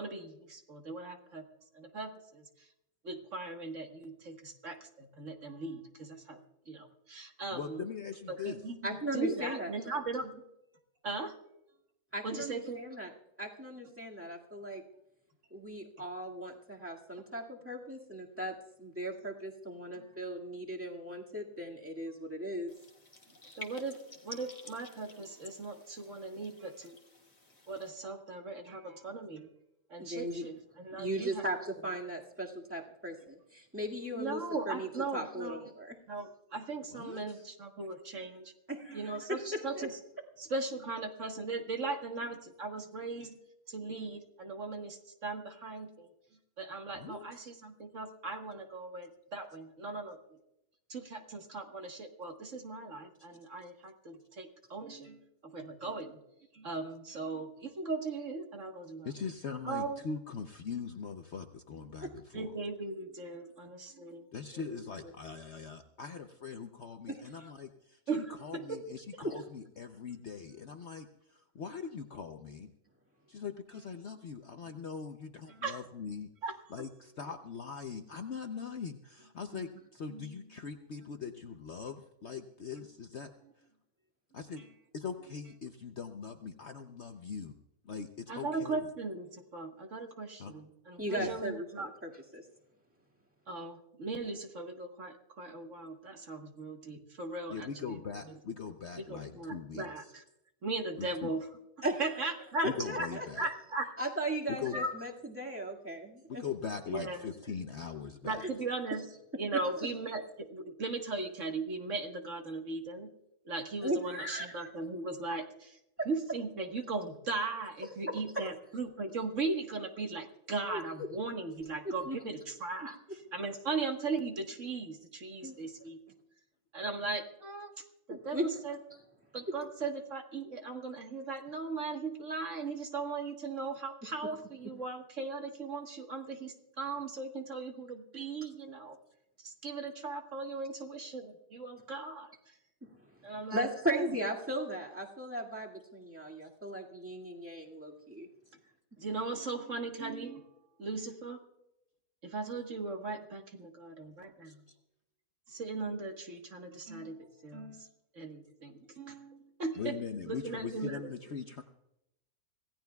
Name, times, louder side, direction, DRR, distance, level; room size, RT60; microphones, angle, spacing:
voice 1, 0.0-1.4 1.7-2.4 3.0-6.4 6.7-7.8 8.3-10.4 11.0-11.3 12.2-12.8 14.0-14.1 20.0-20.1 23.6-27.0 27.7-29.5 29.9-31.4 34.2-35.6 36.1-38.5 38.9-39.9 40.4-43.4 43.7-46.1 46.6-50.4 50.9-56.2 56.5-59.1 59.7-60.0 62.3-64.3 64.5-65.1 68.1-68.8 75.5-75.8 76.4-76.9 80.1-80.4 84.6-84.7 88.3-91.9 93.5-98.0 99.1-100.2 100.6-101.5 102.0-102.7 103.0-103.1 103.4-103.9 104.7-104.9 106.9-107.3 108.2-109.1 109.4-113.1 113.5-115.8 116.1-123.0 123.3-126.0 126.7-127.7 128.1-128.8 129.3-139.0 139.4-142.3 143.2-144.2 149.0-150.4 150.8-151.4 152.2-154.6 155.5-157.9 158.1-160.0 160.3-161.1, right 3 dB, 50° right, 3 dB, 1.8 m, -38 dB
voice 2, 7.5-8.6 36.9-37.4 46.9-47.5 59.0-62.5 64.3-68.0 68.4-72.7 73.3-76.3 76.7-83.3 84.3-84.6 84.9-87.6 87.8-88.8 90.4-90.5 91.2-91.4 97.5-100.1 101.0-101.3 102.6-103.4 104.5-104.8 106.3-108.4 154.4-154.8 159.8-161.6, left 6 dB, 55° left, 5 dB, 0.9 m, -41 dB
voice 3, 8.8-10.0 12.1-13.1 13.4-14.8 15.5-22.7 30.0-30.5 31.0-34.4 34.7-36.0 38.7-39.9 62.0-62.1 67.1-67.5 69.2-69.3 79.5-79.6 91.0-92.5 101.8-102.0 102.6-103.3 104.0-106.4 108.4-108.5 109.5-109.9 113.8-114.7 116.0-116.1 118.3-118.4 120.6-121.1 121.8-122.2 122.8-122.9 125.4-125.6 128.1-128.5 142.8-142.9 143.5-148.3, right 1 dB, 10° right, -1 dB, 1.9 m, -37 dB
sound 1, 22.7-27.9, left 1 dB, 25° left, 1.4 m, -52 dB
25.5 x 16.5 x 2.3 m, 0.84 s
omnidirectional pair, 1.7 m